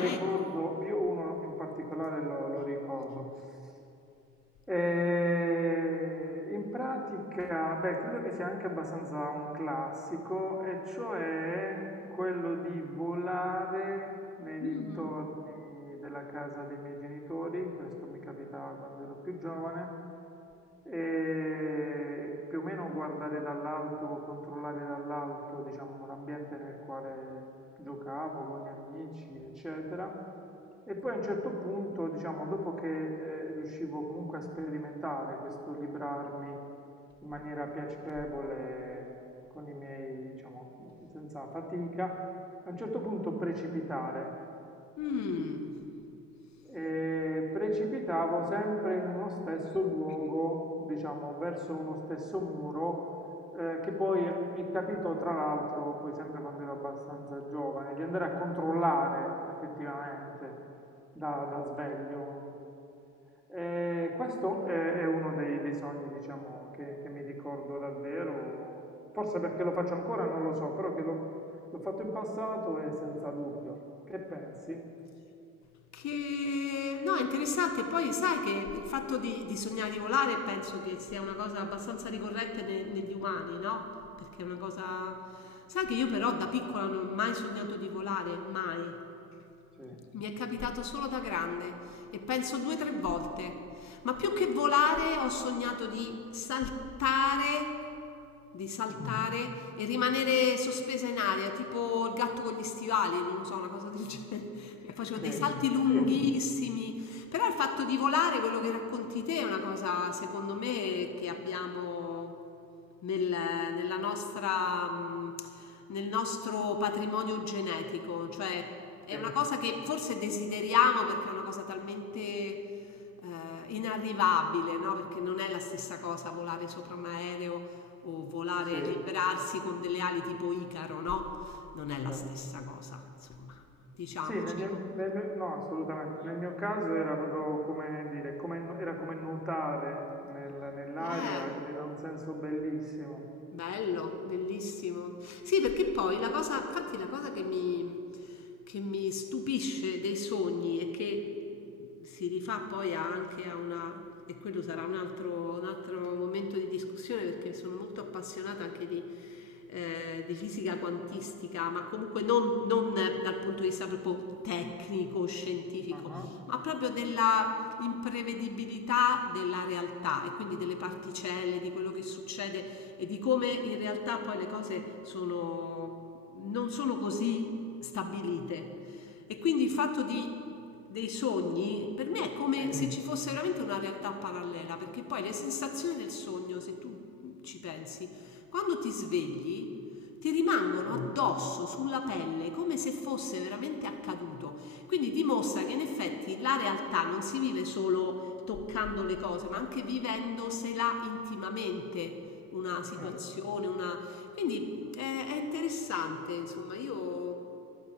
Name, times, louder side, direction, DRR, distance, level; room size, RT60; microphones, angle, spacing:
voice 1, 0.0-3.2 4.7-19.9 20.8-27.5 27.8-30.2 30.9-36.6 37.2-39.1 39.5-42.2 42.7-44.3 46.6-53.0 53.5-60.5 61.1-62.7 63.5-68.8 69.1-71.2 71.7-73.8 74.1-74.9 89.8-90.0 99.0-99.1 105.2-105.4 105.9-106.1 119.1-119.3 128.7-129.0 132.1-132.2 134.3-143.2 165.9-166.3 182.6-182.7 203.0-203.1, equal, ahead, -1 dB, 2.9 m, -35 dB
voice 2, 14.6-15.1 45.0-45.7 75.9-83.9 84.2-88.9 90.1-97.7 98.5-112.4 113.0-118.7 119.1-122.6 123.2-127.6 128.0-133.0 133.4-133.6 134.0-134.4 141.0-141.5 143.5-148.0 148.3-148.4 148.7-151.3 151.8-154.0 154.3-176.0 176.3-177.5 177.8-178.7 178.9-180.4 180.9-189.7 190.2-202.2 202.5-207.3, left 6 dB, 65° left, 6 dB, 1.5 m, -33 dB
13.0 x 11.5 x 8.5 m, 2.7 s
cardioid pair, 90°, 30 cm